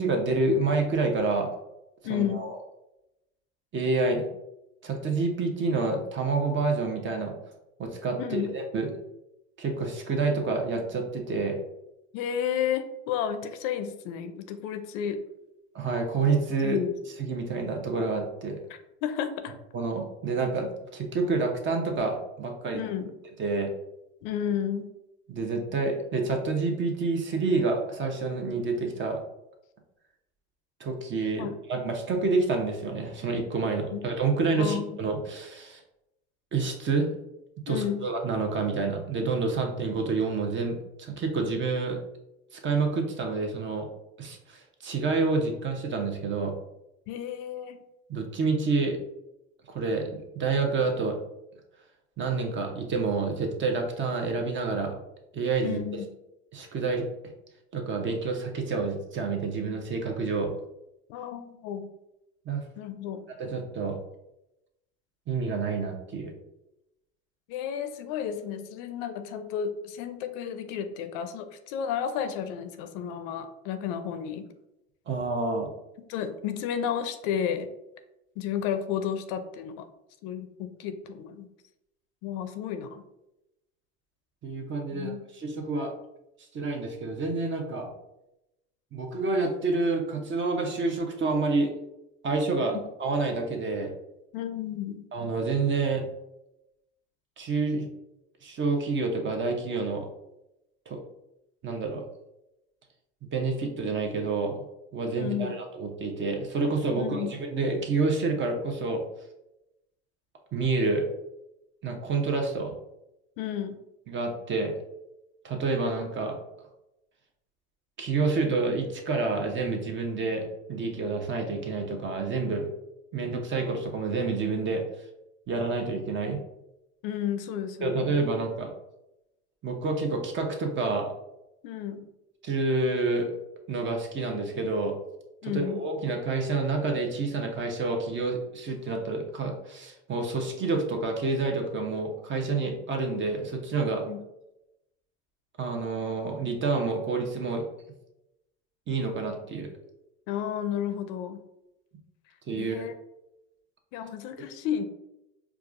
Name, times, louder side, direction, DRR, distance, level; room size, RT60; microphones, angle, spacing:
voice 1, 0.0-1.5 2.1-2.5 3.7-4.3 4.8-7.3 7.8-8.2 8.5-8.9 9.6-11.6 15.7-16.8 17.2-18.6 19.7-22.8 23.4-23.7 25.3-29.2 30.8-35.8 36.5-37.1 37.7-42.0 42.5-43.9 44.2-46.5 48.1-49.0 49.7-51.2 52.2-54.9 55.3-55.8 56.5-57.1 57.7-60.5 62.5-62.6 63.4-64.0 65.3-66.3 75.1-75.7 84.4-85.9 86.5-87.9 88.9-91.7 92.2-93.9 95.1-96.1 97.4-97.9 98.4-100.1 100.9-101.0 101.6-102.1 103.2-104.6 104.9-109.0 110.5-111.1 111.8-112.7 114.1-114.7 115.4-116.4 118.0-122.7 123.1-124.8 125.5-126.4 127.8-128.7 129.6-131.1 132.4-133.3 133.7-134.9 135.4-144.1 145.6-147.6 148.9-149.7 152.5-152.9, right 3 dB, 35° right, 3 dB, 0.8 m, -28 dB
voice 2, 2.0-2.4 8.2-8.5 12.1-15.2 16.6-17.0 18.7-19.5 22.7-23.1 24.2-24.9 31.4-31.6 33.9-34.0 34.6-35.0 37.7-38.0 47.1-47.8 55.6-56.1 61.1-61.9 62.8-63.2 67.5-74.5 76.1-77.7 78.4-79.9 80.2-81.5 82.2-83.0 84.9-85.2 94.3-95.0 105.1-105.5 107.0-107.3 113.4-113.8 127.0-128.3 131.6-132.0 135.4-135.8 144.1-144.2 150.3-151.4 152.6-152.9 153.9-154.8, left 9 dB, 65° left, 9 dB, 0.5 m, -32 dB
4.6 x 2.4 x 2.5 m, 0.90 s
supercardioid pair, 95°, 33 cm